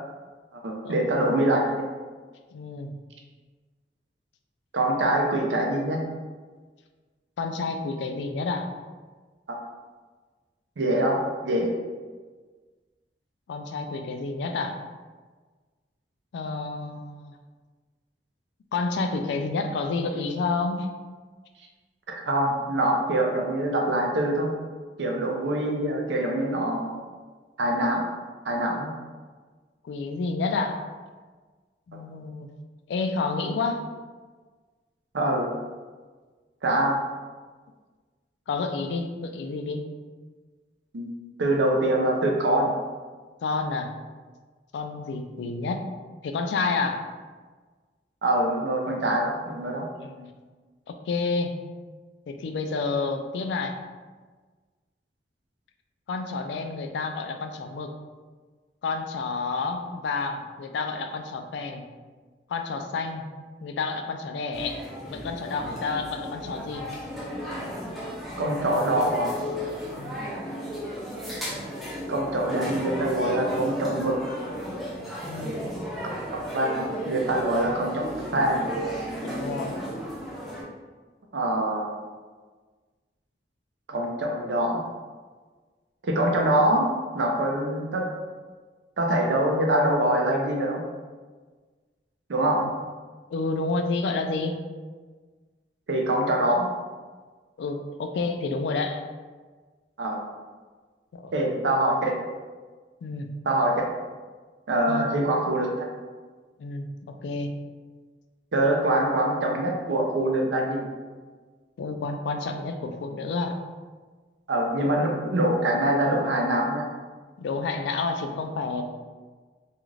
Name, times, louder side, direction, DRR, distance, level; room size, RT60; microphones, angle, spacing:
voice 1, 0.5-1.8 4.7-6.0 10.8-11.7 22.1-24.5 25.0-26.9 27.6-28.0 28.4-28.9 35.1-35.5 36.6-37.0 40.9-41.1 41.4-42.7 48.2-49.9 68.4-69.3 72.1-74.2 76.0-78.7 81.3-82.0 83.9-84.9 86.0-88.1 89.0-90.8 92.3-92.6 95.9-96.7 100.0-100.2 101.3-102.1 103.4-103.8 104.7-105.7 108.5-110.9 114.5-116.9, right 1 dB, 85° right, 1 dB, 0.5 m, -24 dB
voice 2, 2.5-2.9 7.4-8.7 13.5-14.8 16.3-17.3 18.7-20.9 29.8-30.8 31.9-32.5 32.9-33.8 38.5-39.9 43.4-44.0 44.7-45.8 46.2-47.0 50.0-50.3 50.9-51.5 52.3-53.8 56.1-57.9 58.8-61.8 62.5-63.2 63.6-64.8 65.1-66.9 69.8-70.2 75.2-75.5 79.2-79.7 93.3-94.6 97.6-99.0 101.1-101.3 103.0-103.3 104.9-105.1 106.6-107.6 111.8-113.6 117.4-118.8, left 3 dB, 80° left, 6 dB, 0.3 m, -29 dB
sound 1, 64.5-80.6, equal, ahead, 0.4 m, -34 dB
2.4 x 2.4 x 3.1 m, 1.4 s
head